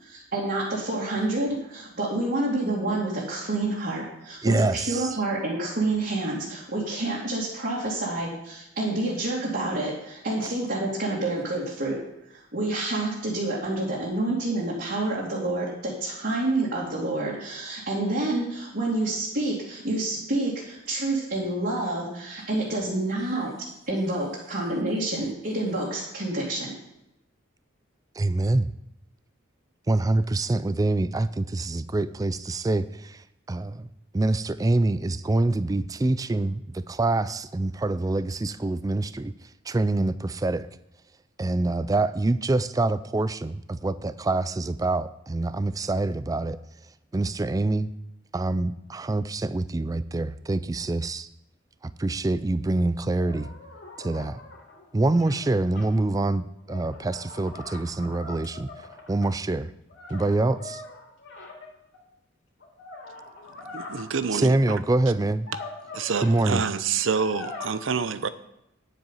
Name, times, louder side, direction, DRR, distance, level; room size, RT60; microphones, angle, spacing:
voice 1, 0.0-12.0 12.3-23.5 23.9-26.7, right 2 dB, 55° right, -7 dB, 2.4 m, -28 dB
voice 2, 4.4-5.1 28.2-28.7 29.9-33.2 33.5-33.9 34.1-39.3 39.7-40.7 41.4-46.6 47.1-47.9 48.3-51.3 52.0-53.5 54.0-54.4 54.9-58.7 59.1-59.7 60.1-60.8 64.3-65.5 66.2-66.6, right 2 dB, 20° right, 14 dB, 0.3 m, -25 dB
sound 1, 53.2-55.9 56.6-59.3 59.9-62.0 62.6-64.3 65.3-66.3 66.6-66.7 67.1-67.7, left 3 dB, 60° left, 2.7 m, -42 dB
voice 3, 63.7-64.8 65.9-68.3, right 5 dB, 75° right, 13 dB, 0.6 m, -27 dB
10.0 x 7.7 x 5.6 m, 0.84 s
head